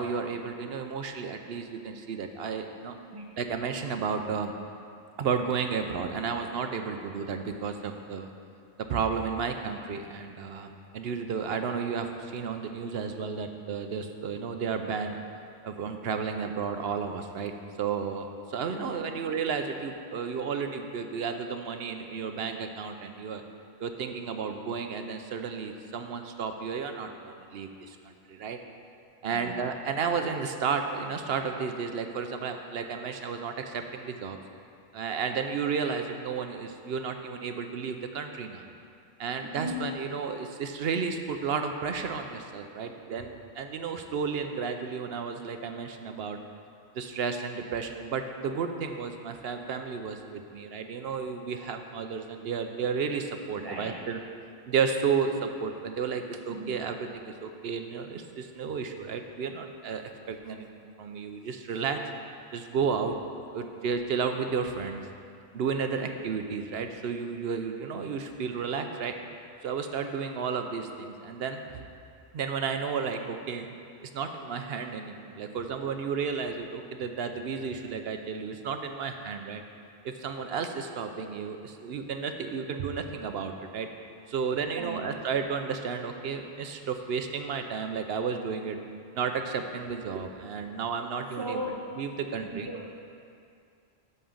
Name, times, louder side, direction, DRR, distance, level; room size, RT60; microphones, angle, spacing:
voice 1, 0.0-3.0 3.4-4.5 5.2-8.3 8.9-15.2 15.6-17.5 17.8-23.4 23.8-28.0 28.3-28.6 29.2-34.4 34.9-38.6 39.2-46.4 46.9-54.2 54.7-62.0 62.5-63.2 63.5-65.0 65.5-69.1 69.6-71.8 72.3-73.7 74.0-79.6 80.0-83.9 84.3-88.8 89.1-91.6 92.0-92.7, right 6 dB, 65° right, 6 dB, 0.8 m, -32 dB
voice 2, 18.7-19.1 28.4-28.5 29.2-29.6 39.6-39.9 53.6-54.0 56.5-56.8 84.7-85.2 91.4-91.9 92.4-92.9, equal, 40° right, -1 dB, 0.3 m, -38 dB
11.0 x 3.8 x 7.1 m, 2.4 s
omnidirectional pair, 1.2 m